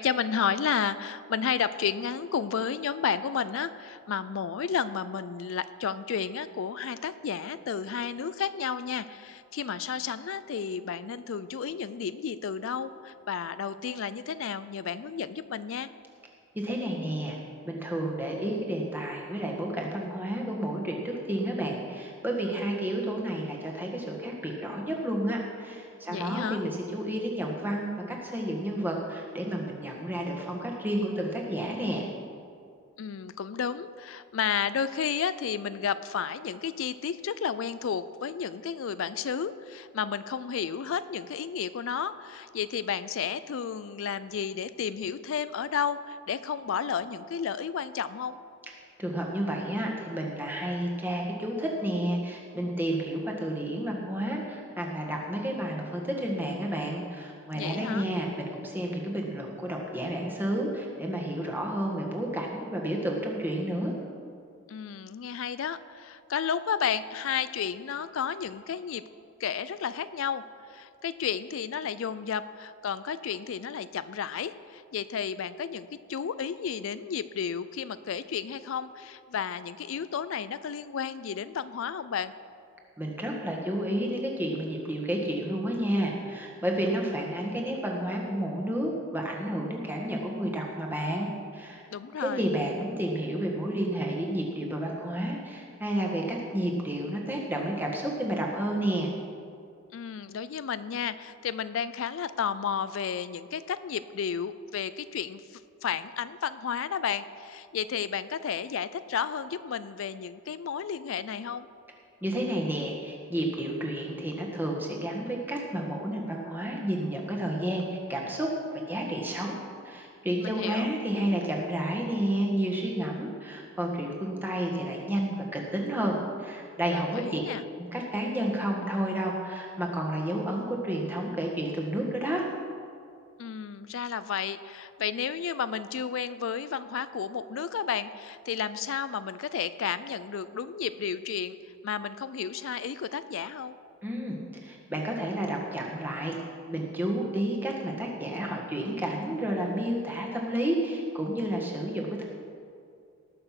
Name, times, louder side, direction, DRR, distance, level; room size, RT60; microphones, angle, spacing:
voice 1, 0.0-15.9 26.1-26.6 33.0-48.4 57.5-58.1 64.7-69.0 69.4-82.3 91.9-92.5 99.9-111.7 120.4-120.9 126.9-127.6 133.4-141.6 141.8-143.8, left 7 dB, 70° left, 14 dB, 0.4 m, -32 dB
voice 2, 16.5-17.4 17.6-32.1 49.0-63.9 83.0-91.8 92.2-99.1 112.2-119.5 119.8-127.4 127.8-132.5 144.0-144.4 144.6-146.3 146.7-152.2, right 1 dB, 10° right, -1 dB, 1.6 m, -31 dB
18.5 x 6.8 x 5.9 m, 2.4 s
head